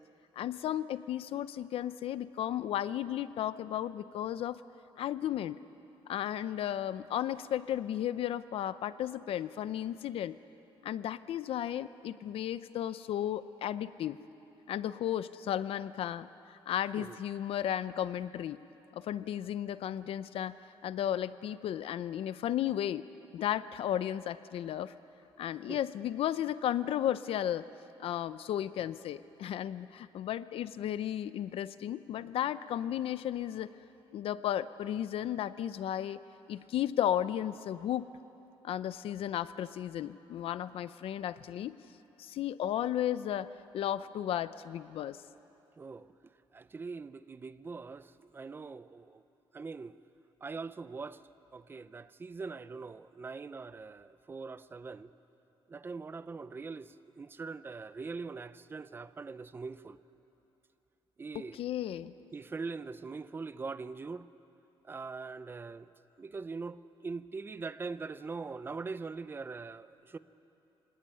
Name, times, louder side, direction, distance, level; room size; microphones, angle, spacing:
voice 1, 0.4-4.6 5.0-5.6 6.1-10.4 10.8-14.2 14.7-18.6 18.9-23.0 23.3-24.9 25.4-27.6 28.0-33.7 34.1-36.2 36.5-38.0 38.6-41.8 42.2-45.2 61.5-62.1, left 11 dB, 75° left, 0.5 m, -34 dB
voice 2, 45.8-46.1 46.5-49.2 49.5-50.0 50.4-55.1 55.7-60.0 61.2-61.6 62.3-64.3 64.8-65.9 66.2-70.2, right 4 dB, 20° right, 0.5 m, -42 dB
25.5 x 18.0 x 9.7 m
wide cardioid pair, 165°, 10 cm